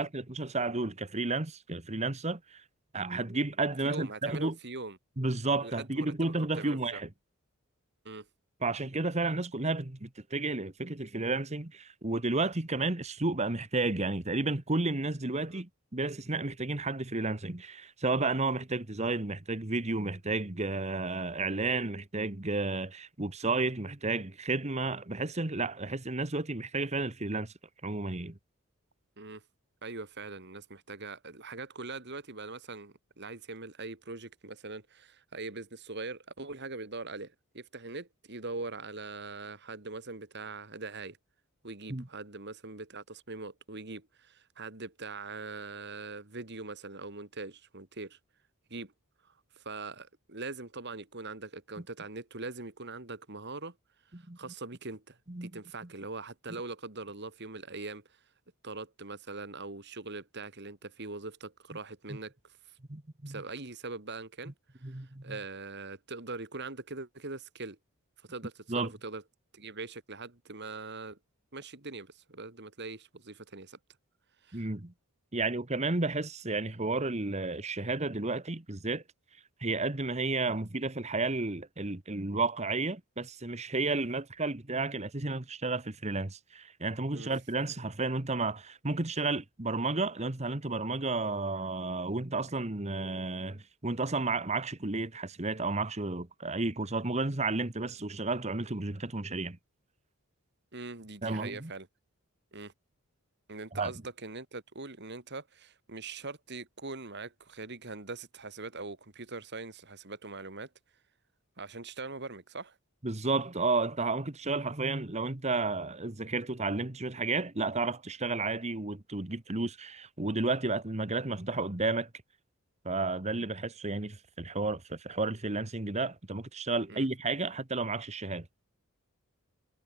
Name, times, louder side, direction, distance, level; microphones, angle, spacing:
voice 1, 0.0-2.6 2.9-4.5 5.2-7.1 8.6-27.5 27.8-28.4 41.9-42.1 54.1-54.4 55.3-55.5 62.9-63.4 64.8-65.3 68.7-68.9 74.5-74.9 75.3-79.0 79.6-99.6 101.2-101.7 103.8-103.9 113.0-122.1 122.8-128.5, right 3 dB, 30° right, 1.4 m, -32 dB
voice 2, 3.8-5.0 5.6-7.0 8.0-8.3 15.5-15.6 29.2-29.4 29.8-41.2 41.6-48.2 48.7-48.9 49.2-53.8 54.2-58.2 58.6-62.6 63.3-67.8 68.2-69.2 69.5-71.2 71.5-73.8 74.4-74.7 87.1-87.3 100.7-101.9 102.5-102.7 103.5-110.7 111.6-112.8 126.9-127.1, right 3 dB, 50° right, 2.5 m, -42 dB
head